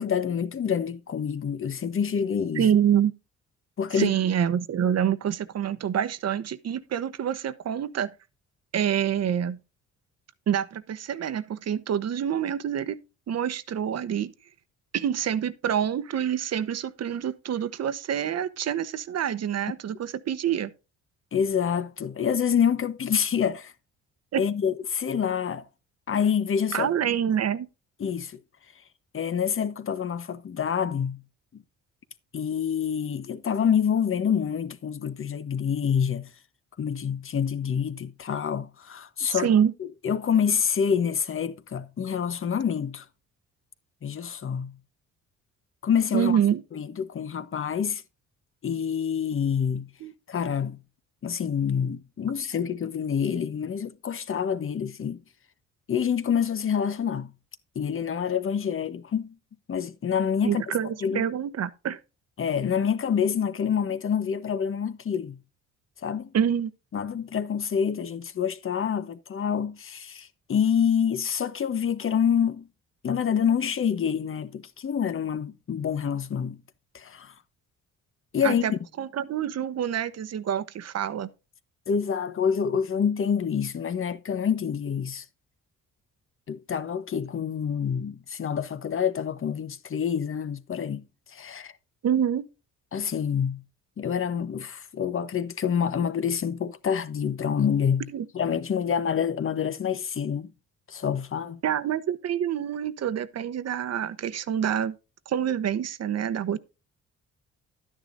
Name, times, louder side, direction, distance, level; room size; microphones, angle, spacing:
voice 1, 0.0-2.7 3.8-4.1 21.3-23.7 24.4-25.7 26.1-26.9 28.0-28.4 29.1-31.2 31.5-31.6 32.3-36.3 36.8-39.5 39.8-43.0 44.0-44.8 45.8-46.4 46.7-48.0 48.6-49.9 50.3-50.8 51.2-55.2 55.9-57.3 57.7-59.4 59.7-60.6 61.0-61.2 62.4-65.4 66.0-66.3 66.9-72.7 73.0-76.6 76.9-77.3 78.3-78.8 81.9-85.2 86.5-91.7 92.9-93.6 94.0-98.1 98.3-100.5 100.9-101.6, left 7 dB, 45° left, 1.1 m, -27 dB
voice 2, 2.5-3.1 3.9-8.1 8.7-9.6 10.5-13.0 13.3-14.3 14.9-20.7 24.3-24.4 26.7-27.7 39.3-39.7 46.1-46.6 50.0-50.1 60.4-62.0 66.3-66.7 78.4-78.7 79.0-81.3 92.0-92.4 98.1-98.2 101.6-104.9 105.3-106.6, right 9 dB, 55° right, 1.1 m, -26 dB
12.0 x 10.0 x 2.6 m
cardioid pair, 90°, 30 cm